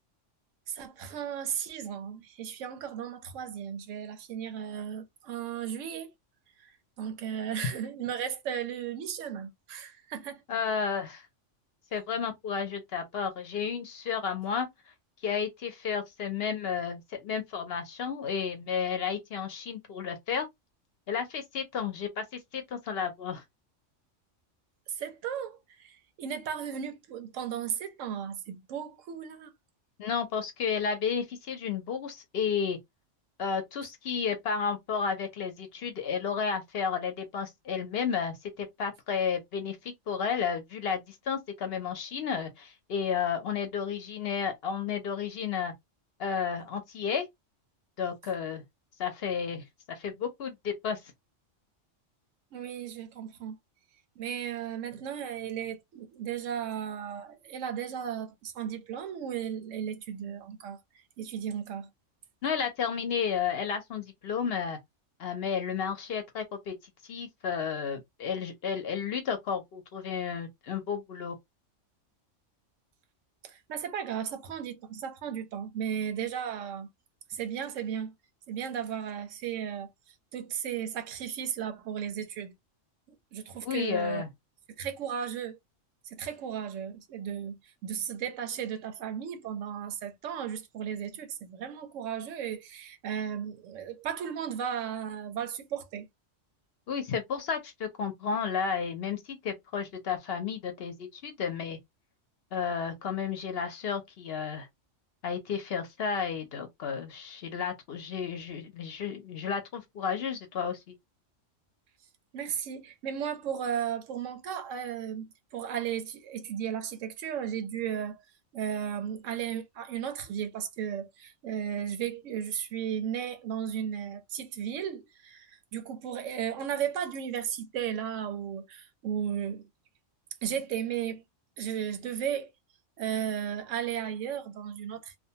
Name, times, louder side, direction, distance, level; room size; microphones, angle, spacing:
voice 1, 0.7-6.1 6.6-10.4 24.9-29.5 52.5-53.6 54.2-60.8 61.2-61.9 73.4-76.9 77.3-78.1 78.5-79.9 80.3-82.5 83.3-84.2 84.8-85.6 86.1-96.1 112.3-118.2 118.5-129.7 130.4-131.2 131.6-132.5 133.0-135.2, right 8 dB, 90° right, 1.0 m, -35 dB
voice 2, 10.5-11.2 11.9-14.7 15.2-20.5 21.1-23.4 30.0-32.8 33.4-45.7 46.2-47.3 48.0-48.6 49.0-51.0 62.4-64.8 65.2-66.7 67.1-71.4 83.6-84.3 96.9-101.8 102.5-104.7 105.2-110.8, left 6 dB, 60° left, 0.8 m, -32 dB
2.5 x 2.2 x 2.7 m
omnidirectional pair, 1.3 m